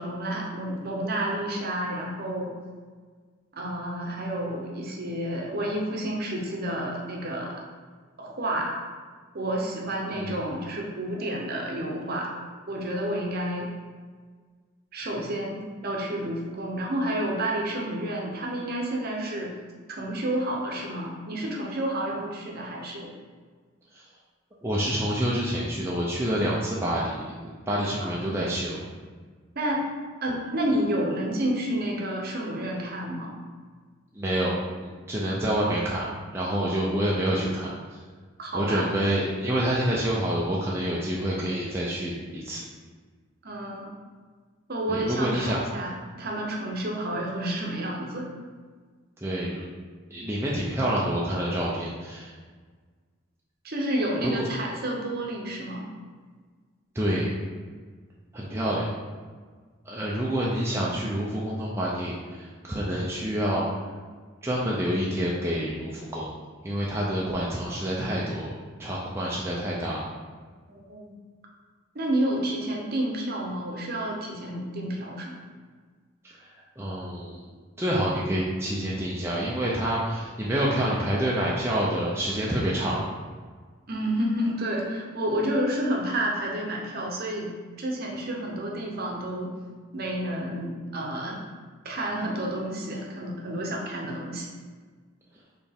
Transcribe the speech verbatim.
蒙娜蒙蒙娜丽莎，然后嗯，还有一些文艺复兴时期的那个画，我喜欢那嗯种就是古典的油画。我觉得我应该首先要去卢浮宫，然后还有巴黎圣母院，他们应该现在是重修好了，是吗？你是重修好以后去的，还是？我是重修之前去的，我去了两次巴黎，巴黎圣母院都在修。那呃，那你有能进去那个圣母院看吗？没有，只能在外面看。然后我就我也没有去看，我准好吧，备，因为他现在修好了，我可能有机会可以再去一次。嗯，我我对，也想如果你想，看一下他们重修好以后是什么样子。对，如里面挺漂亮的，我看了照片。就是有那个如果彩色玻璃是吗？对，很漂亮。呃，如果你想去卢浮宫的话，你可能需要专门留一天给卢浮宫，因为它的馆藏实在太多，场馆实在太大了。那你有提前订票吗？我需要提前订票是吗？嗯，最好你可以提前订一下，因为它你没有票，你排队买票的时间特别长。嗯，对，我我就是很怕排队买票，所以之前去很多地方都没能呃看很多东西，很多很多想看的东西。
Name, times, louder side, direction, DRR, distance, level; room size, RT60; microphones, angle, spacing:
voice 1, 0.0-2.5 3.5-7.5 8.2-8.8 9.3-12.3 12.7-13.7 14.9-19.5 19.9-23.1 27.7-28.1 29.6-29.8 30.2-33.3 38.4-38.9 43.4-43.9 44.7-48.3 53.6-55.9 70.7-71.1 71.9-75.4 83.9-89.5 89.9-91.4 91.8-94.5, right 1 dB, 45° right, -1 dB, 0.7 m, -30 dB
voice 2, 24.6-28.8 34.1-36.1 36.3-38.0 38.5-42.6 44.9-45.6 49.2-49.6 50.1-52.3 54.2-54.4 56.9-57.3 58.3-58.8 59.9-63.9 64.4-66.3 66.6-68.5 68.8-70.0 76.2-76.5 76.8-77.5 77.8-83.0, equal, 10° right, -6 dB, 0.4 m, -27 dB
4.4 x 3.3 x 3.4 m, 1.5 s
head